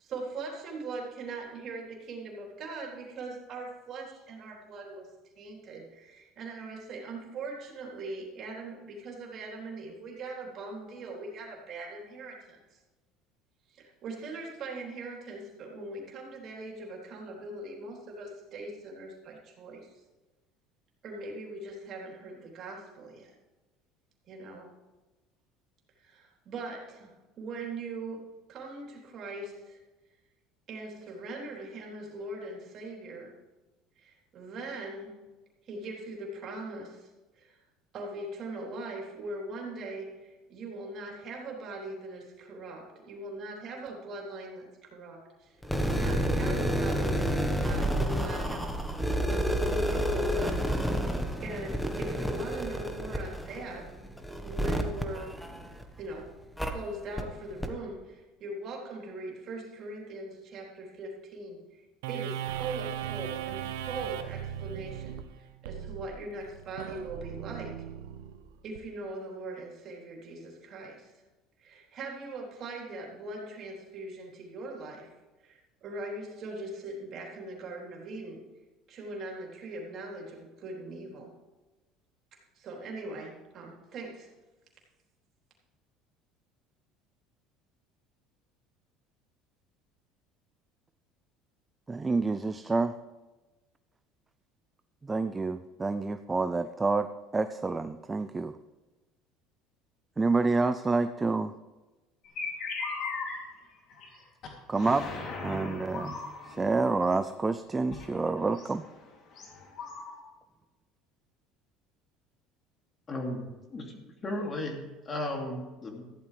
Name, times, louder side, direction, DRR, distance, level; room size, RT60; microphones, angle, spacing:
voice 1, 0.0-5.1 5.4-12.8 13.7-19.9 21.0-23.3 24.3-24.7 26.0-29.8 30.7-33.3 34.0-35.2 35.6-37.1 37.4-37.6 37.9-49.0 49.3-50.8 51.0-53.9 54.4-55.6 56.0-56.3 56.7-67.8 68.6-71.1 71.6-75.1 75.4-78.4 78.9-81.3 82.6-84.3, right 2 dB, 50° right, -1 dB, 3.6 m, -41 dB
sound 1, 45.6-56.0 56.6-56.7 57.2-57.3 57.6-57.7, equal, 5° left, 1.4 m, -30 dB
sound 2, 62.0-68.8, right 11 dB, 85° right, 0.8 m, -38 dB
voice 2, 91.9-93.0 95.0-98.6 100.2-101.5 104.7-105.1 105.4-106.2 106.5-108.8, right 3 dB, 20° right, 11 dB, 0.5 m, -28 dB
sound 3, 102.3-103.4 103.7-104.2 104.4-104.5 104.7-107.3 107.9-110.2, left 4 dB, 50° left, 3.0 m, -38 dB
voice 3, 113.1-113.4 113.7-116.0, left 1 dB, 30° left, 2 dB, 2.6 m, -35 dB
14.5 x 11.5 x 3.4 m, 1.2 s
supercardioid pair, 100°, 0 cm